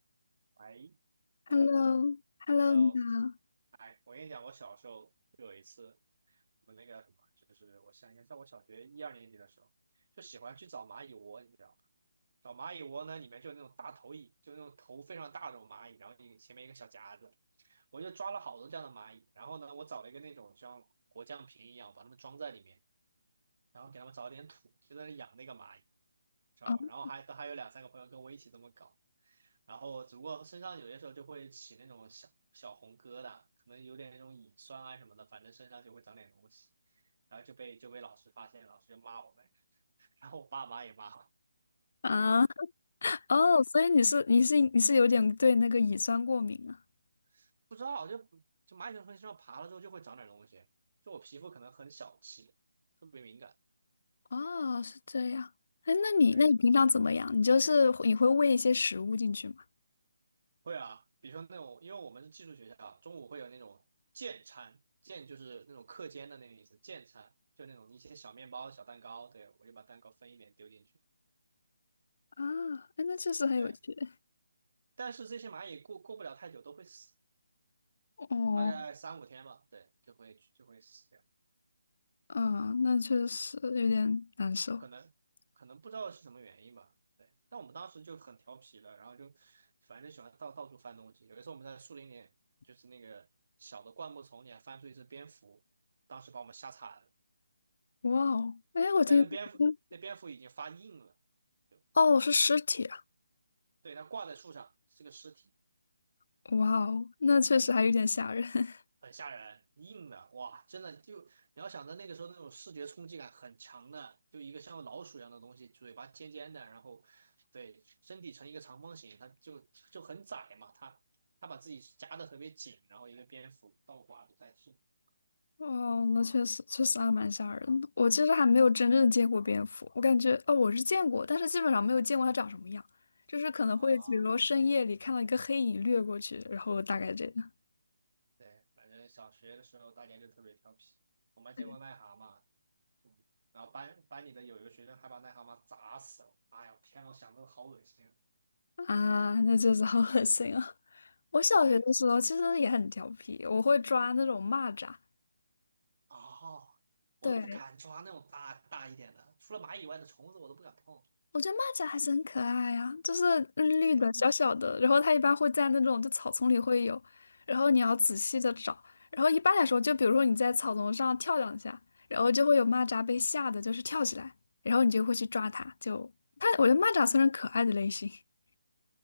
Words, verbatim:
喂，Hello，Hello，你好。哎，我跟你讲，我小时候就有一次，我那个什么，就是我想应该在我小学一二年级的时候，就喜欢去找蚂蚁窝，你知道吗？找蚂蚁窝呢，里面就有那种大头蚁，就那种头非常大的那种蚂蚁，然后你前面一个小夹子，我就抓了好多这样的蚂蚁，然后呢，我找了一个那种像果酱瓶一样，把它们装在里面，然后给它们找点土，就在那里养那个蚂蚁，知道哦，吧？然后还都还有两三个朋友跟我一起这么搞。然后只不过身上有些时候就会起那种小小红疙瘩，可能有点那种乙酸啊什么的，反正身上就会长点东西，然后就被就被老师发现，老师就骂我们，然后我爸妈也骂我。啊，哦，对，所以你是你是你是有点对那个乙酸过敏啊？不知道就就蚂蚁从身上爬了之后就会长点东西，就我皮肤可能很小气，特别敏感。哦，是这样。哎，那你那你对，平常怎么样？你就是你会喂一些食物进去吗？会啊，比如说那种，因为我们是寄宿学校，中午会有那种间餐，间就是那种课间的那个意思，间餐就那种一些小面包、小蛋糕，对我就把蛋糕分一点丢进去。啊，哎，那确实很有对，趣。但是这些蚂蚁过过不了太久都会死，大哦，概三五天吧，对，就会就会死掉。嗯，那确实有点难受。可能可能不知道是什么原因吧，对。但我们当时就很调皮了，然后就反正喜欢到到处翻东西。有一次我们在树林里，就是那个小的灌木丛里还翻出一只蝙蝠，当时把我们吓惨了。哇哦，哎，我听，但是蝙蝠那蝙蝠已经发硬了，就哦，是尸体啊。对，它挂在树上是个尸体，哇哦，那确实还有点吓人。很吓人，硬的哇，真的就你要想着那个时候那种视觉冲击感很强的，就一个像老鼠一样的东西，嘴巴尖尖的，然后对身体呈一个长方形，它就就很窄嘛，它它把自己夹得特别紧，然后一个蝙蝠倒挂着在树。哦，那确实确实还蛮吓人的。我其实还没有真正见过蝙蝠，我感觉哦，我是见过，但是基本上没有见过它长什么样，就是可能会比如啊，说深夜里看到一个黑影掠过去，然后大概这样。对，反正小学的时候大家就特别调皮，我们还见过癞蛤蟆，嗯，然后班班里的有一个学生还把癞蛤蟆砸死了，哎呀天呐，我想都好恶心啊。啊，那就是好恶心啊！我小学的对，时候其实也很调皮，我会抓那种蚂蚱。哦，我都不对，敢抓那种大大一点的，除了蚂蚁以外的虫子我都不敢碰。我觉得蚂蚱还是很可爱呀，就是绿的小小的，然后它一般会在那种就草丛里会有，然后你要仔细的找，然后一般来说，就比如说你在草丛上跳两下，然后就会有蚂蚱被吓得就是跳起来，然后你就会去抓它，就它，我觉得蚂蚱算是可爱的类型。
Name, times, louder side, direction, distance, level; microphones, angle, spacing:
voice 1, 0.6-1.0 1.5-1.8 2.6-3.0 3.8-5.1 5.4-6.0 6.7-7.1 7.5-9.7 10.2-11.7 12.4-17.3 17.7-20.9 21.1-22.8 23.7-24.6 24.9-25.8 26.6-28.9 29.3-36.7 37.3-39.5 40.0-41.3 42.3-42.4 43.4-43.6 47.3-50.7 51.1-52.5 53.0-53.5 56.3-56.5 60.6-63.8 64.1-67.3 67.6-70.9 73.6-73.8 75.0-77.1 78.6-81.2 84.7-85.1 85.6-86.9 87.2-92.3 92.7-93.3 93.6-95.6 96.1-97.1 99.1-99.6 99.9-101.1 101.7-101.8 103.8-105.5 109.0-121.0 121.4-124.8 133.8-134.3 138.4-140.9 141.4-142.4 143.0-143.1 143.5-148.1 151.6-151.8 156.1-156.8 157.2-161.0 163.8-164.3, right 5 dB, 55° right, 2.9 m, -48 dB
voice 2, 1.5-2.2 2.5-3.3 26.7-26.9 42.0-42.7 43.0-46.8 54.3-55.5 55.9-59.5 72.4-74.1 78.2-78.7 82.3-84.8 98.0-99.3 99.6-99.7 102.0-103.0 106.5-108.8 125.6-132.8 133.3-137.5 141.6-141.8 148.8-150.7 151.3-155.0 157.2-157.6 161.3-167.0 167.5-168.8 169.1-171.8 172.1-174.3 174.6-176.1 176.4-178.2, left 4 dB, 60° left, 0.4 m, -27 dB
figure-of-eight pair, 150°, 0 cm